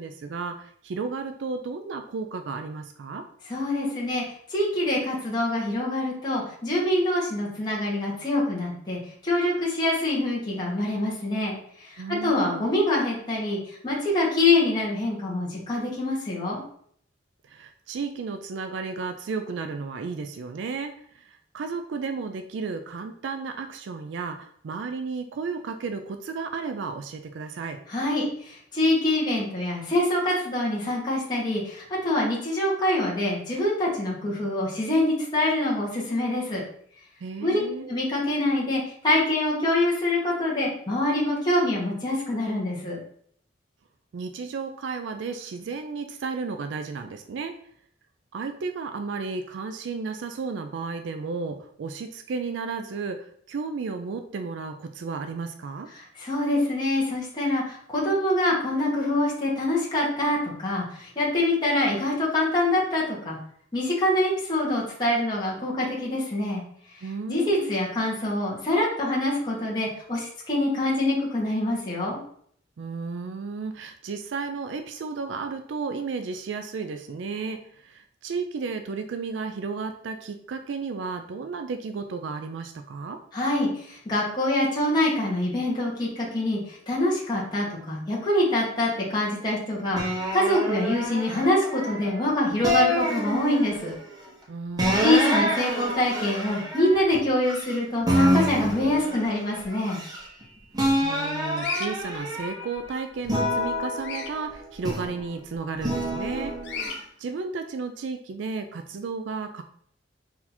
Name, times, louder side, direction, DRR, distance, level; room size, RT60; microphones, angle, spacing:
voice 1, 0.0-3.2 12.0-12.8 17.4-27.8 37.2-37.9 44.1-47.6 48.3-55.9 67.0-67.8 72.8-83.2 94.5-95.4 101.0-106.9 107.2-109.6, right 4 dB, 70° right, 7 dB, 0.4 m, -33 dB
voice 2, 3.5-4.2 4.5-16.6 27.9-36.6 37.4-43.0 55.9-63.4 63.7-66.6 67.3-72.2 83.3-93.9 95.0-100.0, left 1 dB, 25° left, -6 dB, 1.2 m, -25 dB
sound 1, 89.9-92.1 92.6-94.0 94.8-97.7 98.1-100.4 100.7-102.8 103.2-105.2 105.8-107.0, equal, 20° right, 1.0 m, -27 dB
Bird vocalization bird call bird song, 101.6-101.9 104.0-104.3 106.6-107.0, left 5 dB, 65° left, 0.7 m, -32 dB
4.2 x 2.8 x 4.2 m, 0.63 s
head